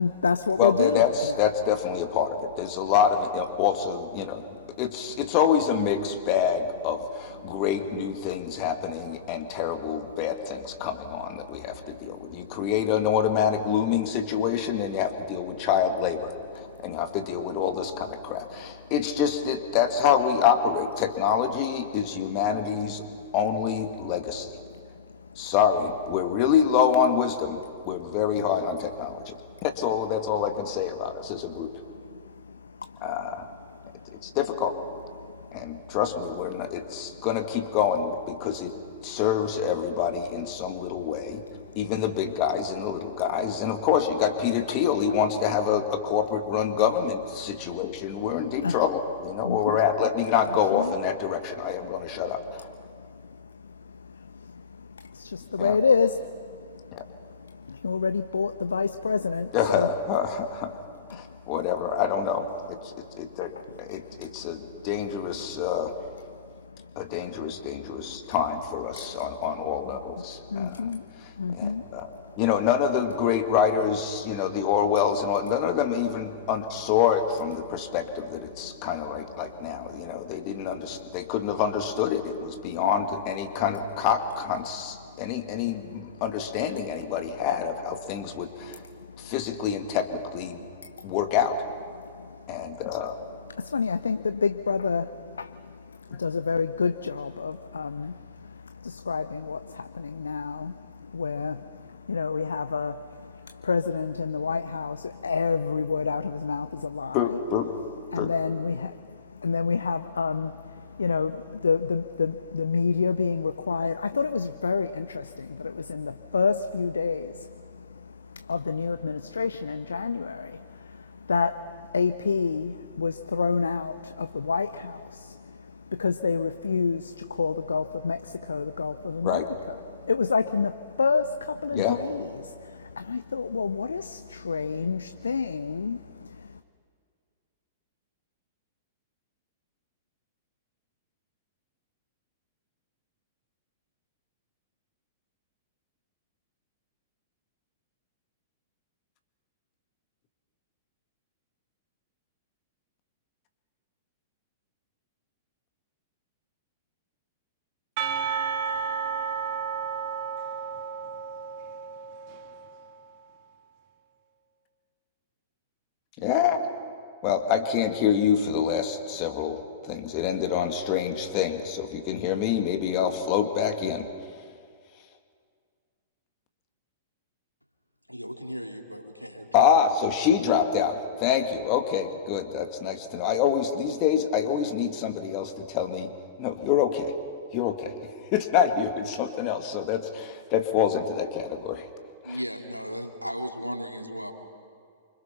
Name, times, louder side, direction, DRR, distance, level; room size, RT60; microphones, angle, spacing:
voice 1, 0.0-1.3 7.4-7.6 11.5-11.7 16.9-17.0 23.2-23.3 25.3-25.4 31.9-33.1 33.7-34.3 35.2-35.7 41.7-41.8 47.4-47.9 48.6-48.8 49.4-49.8 50.7-50.9 52.9-59.9 61.1-61.4 63.4-64.7 66.8-66.9 67.9-68.3 69.0-69.1 70.2-71.1 71.4-72.4 77.6-77.8 78.6-78.7 79.9-80.5 85.1-85.8 88.6-89.3 90.6-91.1 92.0-92.8 93.5-107.4 108.1-136.6, left 5 dB, 70° left, 12 dB, 0.6 m, -29 dB
voice 2, 0.6-4.4 4.8-23.0 23.3-24.5 25.4-29.4 29.6-31.7 33.0-33.4 34.2-34.8 35.5-38.7 39.0-41.4 41.8-52.6 55.6-55.8 56.9-57.0 59.5-60.7 61.1-63.5 63.8-65.9 67.0-70.9 71.5-72.1 72.4-88.8 89.2-90.6 91.0-91.6 92.5-93.2 96.1-96.2 107.1-107.7 108.2-108.3 129.2-129.5 131.7-132.0 166.2-166.6 167.2-174.1 179.5-186.1 186.4-187.1 187.5-187.9 188.3-191.8 192.3-192.4, left 8 dB, 35° left, 7 dB, 1.8 m, -26 dB
Percussion, 158.0-162.8, right 6 dB, 40° right, 1.8 m, -32 dB
voice 3, 178.1-179.8 192.2-194.3, equal, 90° left, 3 dB, 2.2 m, -35 dB
28.5 x 25.0 x 5.8 m, 2.1 s
figure-of-eight pair, 105°, 0 cm